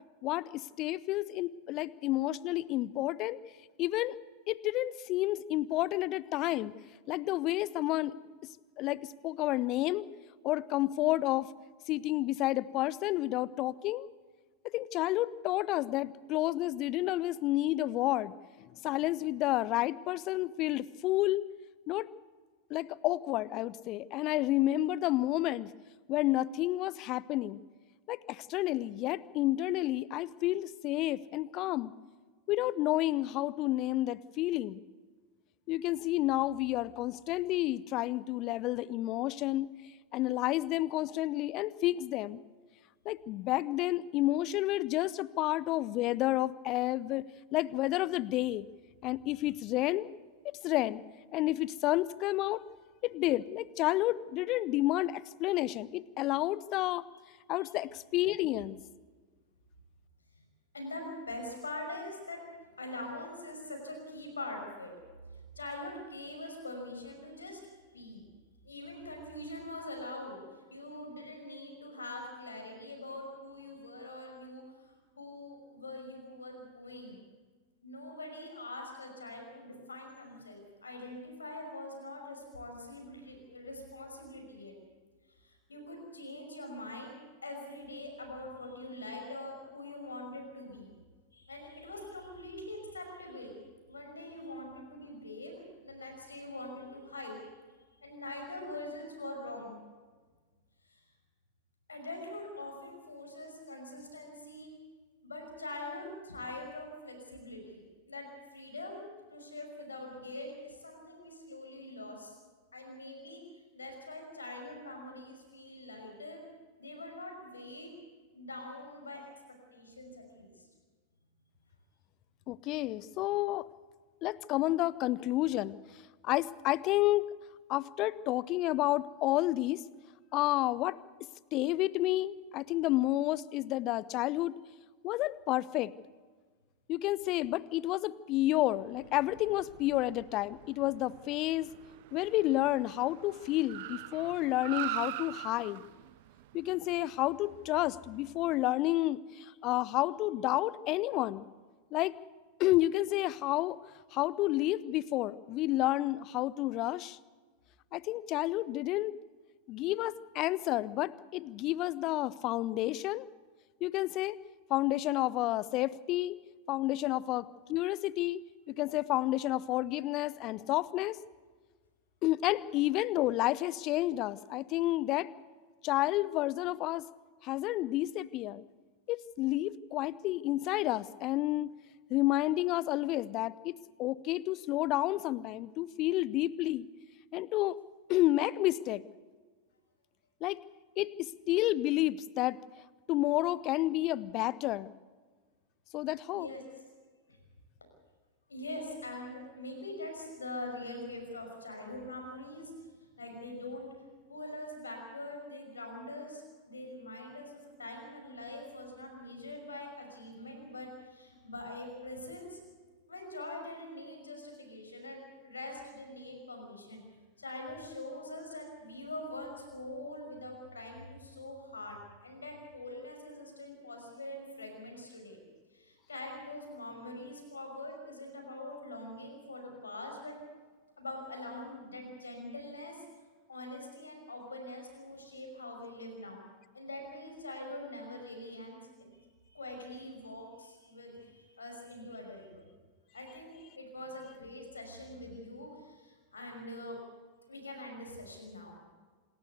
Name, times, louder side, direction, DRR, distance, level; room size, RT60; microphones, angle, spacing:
voice 1, 0.2-3.4 3.8-4.2 4.5-6.7 7.1-8.2 8.8-10.1 10.4-11.5 11.9-14.1 14.6-18.3 18.6-21.5 21.9-22.1 22.7-25.7 26.1-27.6 28.1-31.9 32.5-34.8 35.7-39.7 40.1-42.4 43.0-47.3 47.5-48.7 49.0-50.1 50.6-51.0 51.3-52.6 53.0-57.0 57.5-58.8 122.5-123.7 124.2-125.8 126.2-127.3 127.7-129.8 130.3-131.0 131.5-134.6 135.0-135.9 136.9-141.7 142.1-145.8 146.5-151.5 151.9-152.2 152.6-153.8 154.1-157.2 157.9-159.1 159.7-163.3 163.8-164.4 164.7-166.4 166.7-171.2 172.2-175.3 175.8-177.1 177.4-178.6 179.1-181.7 182.1-186.9 187.3-187.8 188.1-189.0 190.4-190.6 191.0-192.6 193.1-194.9 195.9-196.5, left 16 dB, 40° left, 21 dB, 0.6 m, -30 dB
voice 2, 60.7-62.4 62.8-64.9 65.6-67.6 67.9-68.2 68.6-77.2 77.8-84.7 85.4-87.1 87.4-90.9 91.3-93.6 93.9-97.5 98.0-99.8 100.8-101.0 101.9-104.7 105.2-112.3 112.7-113.4 113.7-116.4 116.8-117.9 118.3-119.3 119.7-120.7 196.3-196.6 198.5-202.7 203.2-203.9 204.3-207.5 207.8-212.6 213.1-217.1 217.4-225.4 225.7-230.3 231.0-233.0 233.5-236.4 236.7-242.6 243.1-247.0 247.5-248.8, left 2 dB, 75° left, 3 dB, 5.6 m, -43 dB
Car, 138.9-148.4, right 17 dB, 50° right, 0.7 m, -44 dB
27.0 x 13.0 x 8.2 m, 1.5 s
figure-of-eight pair, 90°, 0 cm